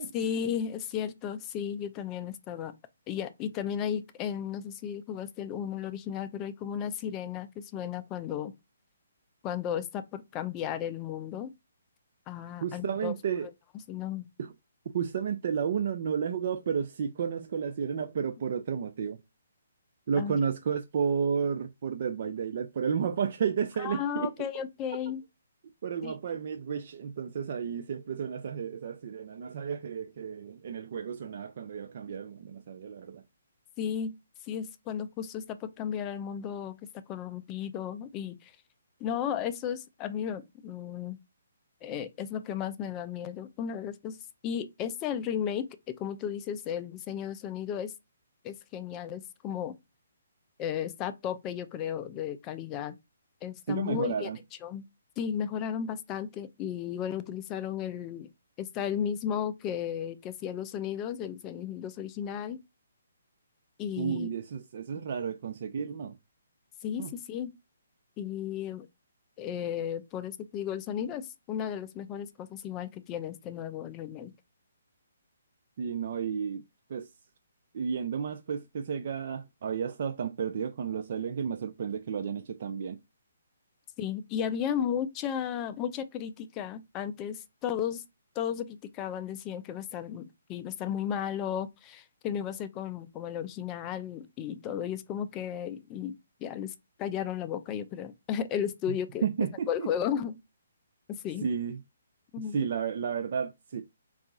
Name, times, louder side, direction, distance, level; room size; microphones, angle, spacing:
voice 1, 0.1-2.7 3.1-8.5 9.4-11.5 12.3-13.1 13.9-14.3 20.2-20.3 23.8-25.2 26.0-26.2 33.8-34.1 34.5-36.8 37.1-38.5 39.0-41.2 41.8-44.2 44.4-47.9 48.4-49.8 50.6-53.0 53.4-54.3 54.6-54.9 55.2-58.3 58.6-62.6 63.8-64.3 66.8-67.5 68.2-68.9 69.4-74.3 84.0-88.0 88.4-96.7 97.0-99.2 99.7-100.4 101.1-101.5 102.3-102.7, left 9 dB, 20° left, 0.4 m, -34 dB
voice 2, 12.6-13.5 14.4-14.5 14.9-19.2 20.1-24.3 25.8-33.2 53.7-54.4 64.0-66.1 67.0-67.1 75.8-76.6 76.9-77.1 77.7-83.0 98.9-99.0 99.2-99.9 101.4-101.8 102.5-103.8, right 7 dB, 50° right, 0.4 m, -32 dB
3.8 x 2.4 x 3.6 m
hypercardioid pair, 145°, 0 cm